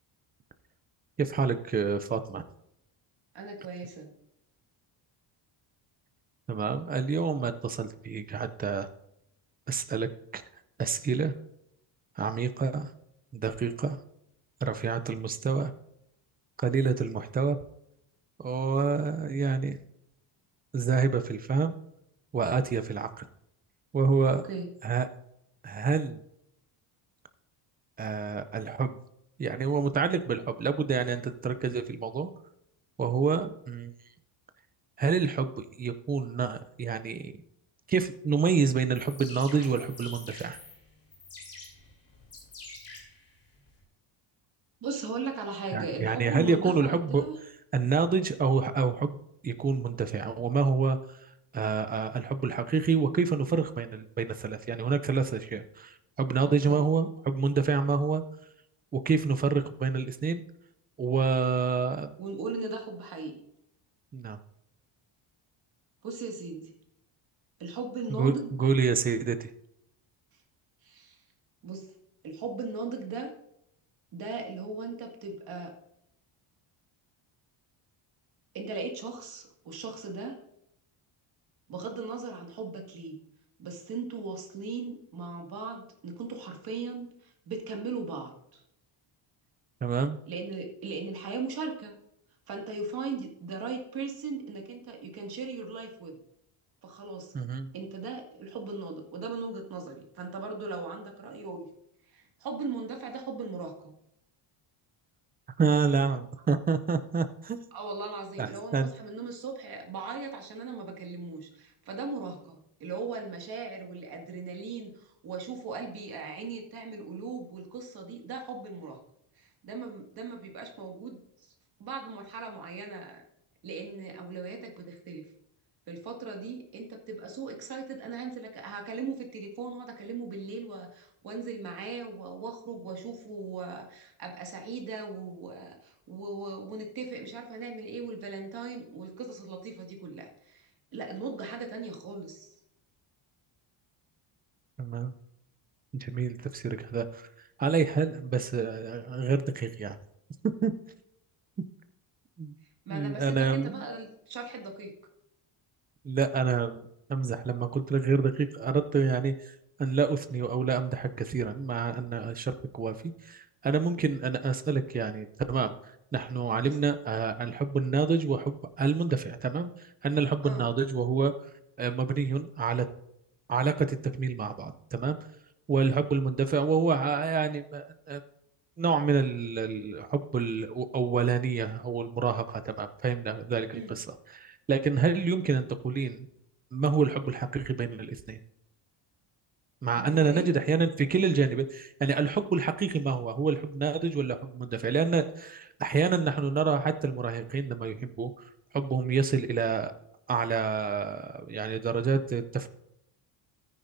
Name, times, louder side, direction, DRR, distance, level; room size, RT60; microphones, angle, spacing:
voice 1, 1.2-2.4 6.5-8.9 9.7-10.4 10.8-11.3 12.2-12.9 13.3-14.0 14.6-15.7 16.6-17.6 18.4-19.8 20.7-21.7 22.3-23.2 23.9-24.4 24.8-25.1 25.6-26.2 28.0-29.0 29.4-32.3 33.0-33.9 35.0-37.3 37.9-40.6 45.7-47.2 47.7-49.2 49.4-51.0 51.5-58.2 58.9-60.4 61.0-62.2 64.1-64.4 68.2-68.3 68.6-69.5 89.8-90.2 97.3-97.7 105.6-107.6 108.4-108.9 144.8-145.1 146.0-147.3 147.6-150.0 150.6-150.7 152.4-152.5 152.9-153.8 156.0-165.7 166.1-171.3 171.8-172.9 173.5-175.2 175.7-178.2 178.8-184.1 184.3-186.3 186.7-188.4 189.8-198.3 198.7-199.9 200.3-202.7, right 5 dB, 20° right, 11 dB, 0.4 m, -28 dB
voice 2, 3.3-4.1 24.3-24.7 44.8-47.4 56.5-56.8 62.2-63.4 66.0-66.7 67.6-68.5 70.8-71.2 71.6-71.9 72.2-73.3 74.1-75.7 78.5-80.4 81.7-83.2 83.6-88.6 90.3-91.9 92.5-96.2 96.8-97.3 97.7-101.7 102.1-103.9 106.4-106.5 107.7-119.0 119.4-121.2 121.8-123.2 123.6-125.2 125.9-142.5 152.9-154.9 166.6-166.8 170.4-170.7 183.7-183.9 190.0-190.5, right 4 dB, 45° right, 2 dB, 2.1 m, -38 dB
sound 1, 38.8-43.8, left 3 dB, 30° left, 3.1 m, -47 dB
14.0 x 9.6 x 2.6 m, 0.77 s
cardioid pair, 165°, 49 cm